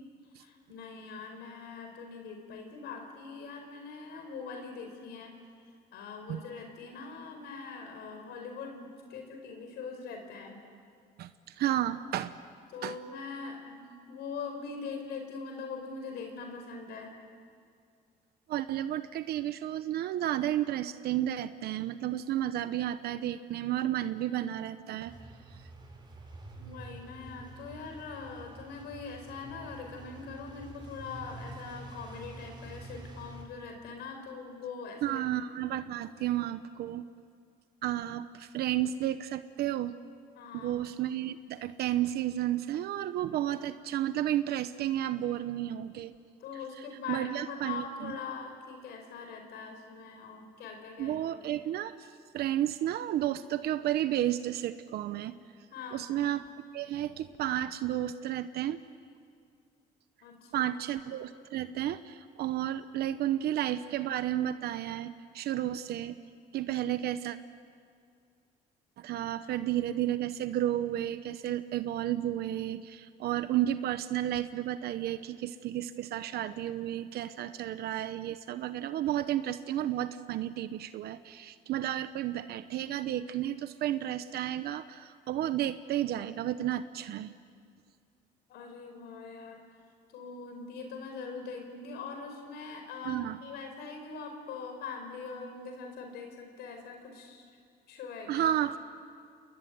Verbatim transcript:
नहीं यार मैं तो नहीं देख पाई थी, बाकी यार मैंने ना वो वाली देखी है, अ, वो जो रहती है ना, मैं हॉलीवुड के जो टीवी शोज रहते हैं, हाँ। तो मैं वो भी देख लेती हूँ, मतलब वो भी मुझे देखना पसंद है। हॉलीवुड के टीवी शोज ना ज्यादा इंटरेस्टिंग रहते हैं, मतलब उसमें मजा भी आता है देखने में और मन भी बना रहता है। वही ना यार, तो यार अ, तुम्हें कोई ऐसा है ना, रिकमेंड करो मेरे को थोड़ा, ऐसा कॉमेडी टाइप का या सिटकॉम जो रहता है ना, तो वो ऐसे। हाँ मैं बताती हूँ आपको। आप फ्रेंड्स देख सकते हो। वो हाँ। उसमें टेन सीजन्स हैं और वो बहुत अच्छा, मतलब इंटरेस्टिंग है, आप बोर नहीं होगे। तो उसके बारे बढ़िया में फनी बताओ है। थोड़ा, कि कैसा रहता है उसमें और क्या क्या है। वो एक ना, फ्रेंड्स ना दोस्तों के ऊपर ही बेस्ड सिटकॉम है। उसमें हाँ। आपको ये है कि पांच दोस्त रहते हैं, अच्छा। पांच छह दोस्त रहते हैं, और लाइक उनकी लाइफ के बारे में बताया है शुरू से, कि पहले कैसा था, फिर धीरे धीरे कैसे ग्रो हुए, कैसे इवॉल्व हुए, और उनकी पर्सनल लाइफ भी बताई है कि किसकी किसके साथ शादी हुई, कैसा चल रहा है ये सब वगैरह। वो बहुत इंटरेस्टिंग और बहुत फनी टीवी शो है, कि मतलब अगर कोई बैठेगा देखने तो उसको इंटरेस्ट आएगा और वो देखते ही जाएगा, वो इतना अच्छा है। अरे वाह यार, तो ये तो मैं ज़रूर देखूंगी। और उसमें अ, हाँ। मतलब ऐसा है कि वो आप फैमिली और के साथ सब देख सकते हैं, ऐसा कुछ शो है क्या? हाँ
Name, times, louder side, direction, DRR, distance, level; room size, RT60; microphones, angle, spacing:
voice 1, 0.4-10.6 12.7-17.1 26.6-35.2 40.3-40.8 46.4-51.2 55.7-56.1 60.2-60.7 88.5-89.6 90.1-97.4 97.9-98.5, left 5 dB, 80° left, 4 dB, 4.8 m, -42 dB
voice 2, 11.2-12.4 12.8-13.0 18.5-25.1 35.0-37.1 37.8-39.9 40.5-46.1 47.1-48.1 51.0-52.1 52.3-55.4 55.9-56.4 56.7-58.8 60.5-66.2 66.5-67.4 69.0-87.3 93.0-93.4 98.3-98.8, right 12 dB, 70° right, 11 dB, 1.0 m, -32 dB
sound 1, 25.0-33.4, right 2 dB, 25° right, 6.0 m, -47 dB
29.0 x 21.5 x 9.4 m, 2.2 s
cardioid pair, 110°, 17 cm